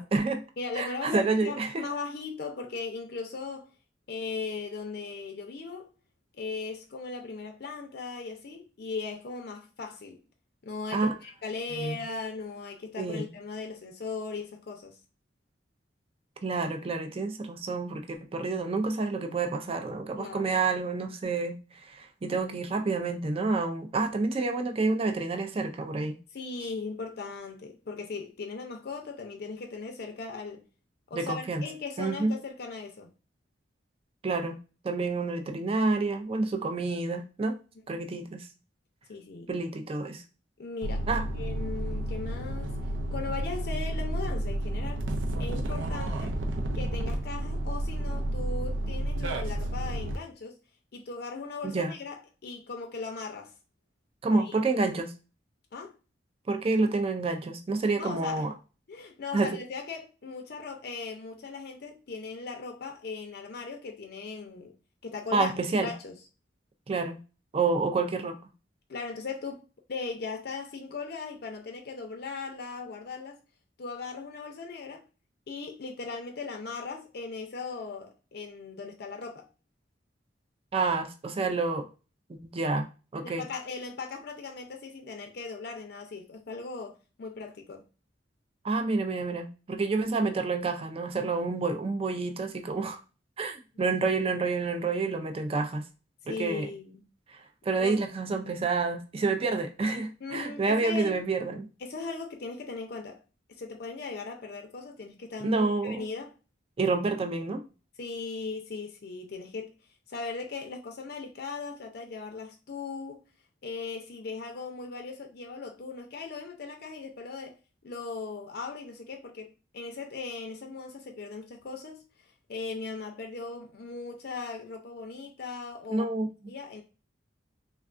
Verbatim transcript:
Mira, la verdad Hacerlo allí. más, más bajito porque incluso eh, donde yo vivo es como en la primera planta y así, y es como más fácil. No hay que Ah, subir ok. escalera, no hay que estar con el Sí, tema del ascensor y esas cosas. claro, claro, y tienes razón, porque perdido nunca sabes lo que puede pasar, ¿no? Capaz No, come algo, no sé, y tengo que ir rápidamente, ¿no? A un- Ah, también sería bueno que haya una veterinaria cerca por ahí, sí, es importante, porque si tienes la mascota, también tienes que tener cerca al, o de saber en confianza. qué zona está Ujú, cercana a eso. claro, también una veterinaria, bueno, su comida, ¿no? Sus croquetitas, Sí, sí. pelito y todo eso. Mira, Ah, em, ¿qué más? Cuando vayas a hacer la mudanza en general, es importante que tengas cajas o si no, tú tienes la, la ropa en ganchos y tú agarras una bolsa ya. negra y como que lo amarras ¿Cómo? ¿Por qué ahí. enganchos? ¿Ah? ¿Por qué lo tengo en ganchos? No sería No, o sea, como... no, o sea, te decía que mucha ropa, mucha de la gente tiene la ropa en armarios que tienen, que está Ah, colgada, con especial, ganchos. claro. O, o cualquier ropa. Claro, entonces tú eh, ya estás sin colgar y para no tener que doblarlas, guardarlas, tú agarras una bolsa negra y literalmente la amarras en eso, en donde está la ropa. Ah, o sea, lo... Ya, Lo ok. empacas, eh, lo empacas prácticamente así sin tener que doblar ni nada así. Es algo muy práctico. Ah, mira, mira, mira. Porque yo pensaba meterlo en cajas, ¿no? Hacerlo un, boll- un bollito así como... Lo enrollo, lo enrollo, lo enrollo y lo meto en cajas. Porque... Sí. Pero de ahí las No. cajas son pesadas y se me pierde. Ujú, Me da miedo que se me ese, pierdan. eso es algo que tienes que tener en cuenta. Se te pueden llegar a perder cosas, tienes que estar muy No. prevenida. Y romper también, ¿no? Sí, sí, sí, tienes que saber de que las cosas más delicadas, trata de llevarlas tú. Eh, si ves algo muy valioso, llévalo tú. No es que, ay, lo voy a meter en la caja y después lo, de- lo abro y no sé qué, porque en ese, en esa mudanza se pierden muchas cosas. Eh, mi mamá perdió mucha ropa bonita o No. ya,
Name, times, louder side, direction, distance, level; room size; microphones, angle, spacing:
voice 1, 0.0-0.4 0.8-1.8 10.9-11.1 11.7-12.0 13.0-13.3 16.4-26.2 31.1-31.6 32.0-32.3 34.2-34.6 34.8-37.6 37.9-38.5 39.5-40.2 41.1-41.2 51.6-51.9 54.2-55.1 56.5-58.5 59.3-59.6 65.3-65.9 66.9-67.2 67.5-68.4 80.7-81.9 82.5-82.9 83.1-83.5 88.6-93.0 93.4-95.8 96.3-96.7 97.3-101.7 105.4-106.0 106.8-107.6 125.9-126.3, right 3 dB, 30° right, 0.4 m, -29 dB
voice 2, 0.6-3.7 4.1-5.9 6.3-10.2 10.6-15.0 20.2-20.6 26.3-30.6 31.1-33.1 39.1-39.5 40.6-41.1 41.4-42.7 43.1-45.0 45.4-46.3 46.7-50.6 50.9-53.5 54.3-54.6 55.7-55.9 58.0-58.5 58.9-64.7 65.0-65.5 65.8-66.2 68.9-73.4 73.8-75.0 75.5-79.5 83.2-87.9 96.2-97.1 97.8-98.0 100.2-101.2 101.8-103.2 103.5-106.3 108.0-109.7 110.1-113.2 113.6-117.6 117.8-122.0 122.5-126.1 126.5-126.8, left 4 dB, 60° left, 0.5 m, -38 dB
sound 1, 40.8-50.2, right 1 dB, 85° right, 0.5 m, -31 dB
3.4 x 2.2 x 2.4 m
head